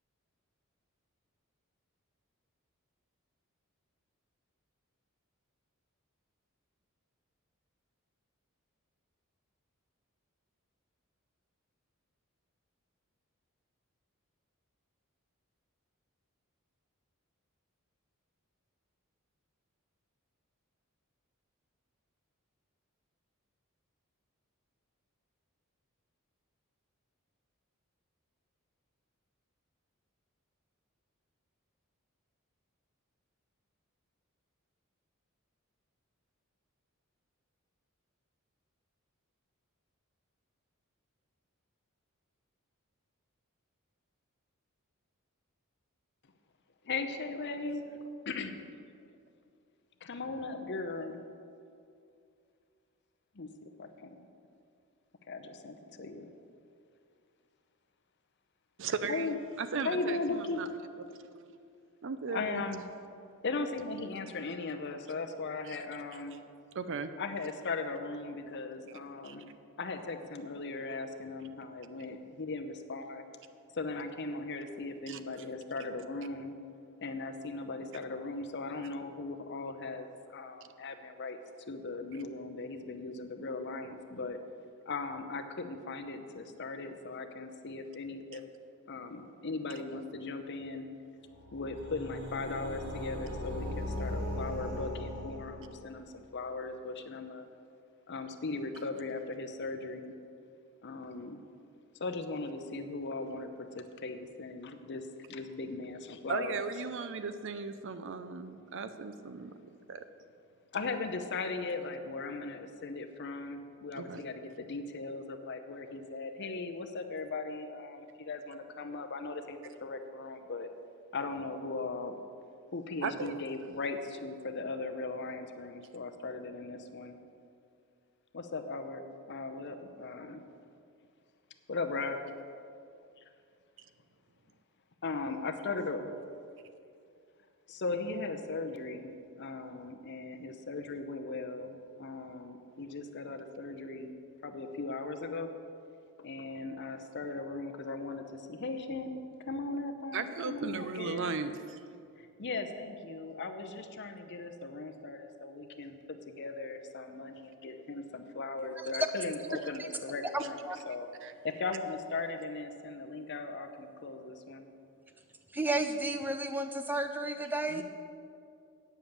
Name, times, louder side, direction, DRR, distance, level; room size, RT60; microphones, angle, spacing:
voice 1, 46.8-48.8 50.0-51.2 53.3-54.1 55.3-56.3 59.1-59.4 59.8-60.6 62.3-62.8 63.4-66.4 67.2-69.5 69.8-73.2 73.7-76.6 77.0-81.4 81.7-84.4 84.9-88.4 88.9-90.9 91.5-97.5 98.1-100.1 100.8-101.4 102.0-106.6 110.7-120.7 121.1-122.2 122.7-127.2 128.3-129.0 129.3-130.4 131.7-132.2 133.2-133.3 135.0-136.1 137.7-144.1 144.4-145.5 146.2-151.3 152.2-160.6 160.9-161.1 161.4-164.7 167.7-167.8, left 3 dB, 50° left, 7 dB, 0.7 m, -38 dB
voice 2, 58.8-59.3 59.6-60.7 61.2-61.3 62.0-62.6 65.6-65.8 66.7-67.1 69.2-69.4 75.1-75.2 106.3-110.0 114.0-114.2 123.0-123.4 150.1-151.8 161.2-161.3, right 5 dB, 60° right, 11 dB, 0.5 m, -36 dB
sound 1, 91.3-95.9, left 1 dB, 85° right, 2.5 m, -38 dB
voice 3, 160.3-160.8 165.5-167.8, right 2 dB, 10° right, 7 dB, 0.5 m, -32 dB
9.2 x 7.1 x 7.1 m, 2.5 s
head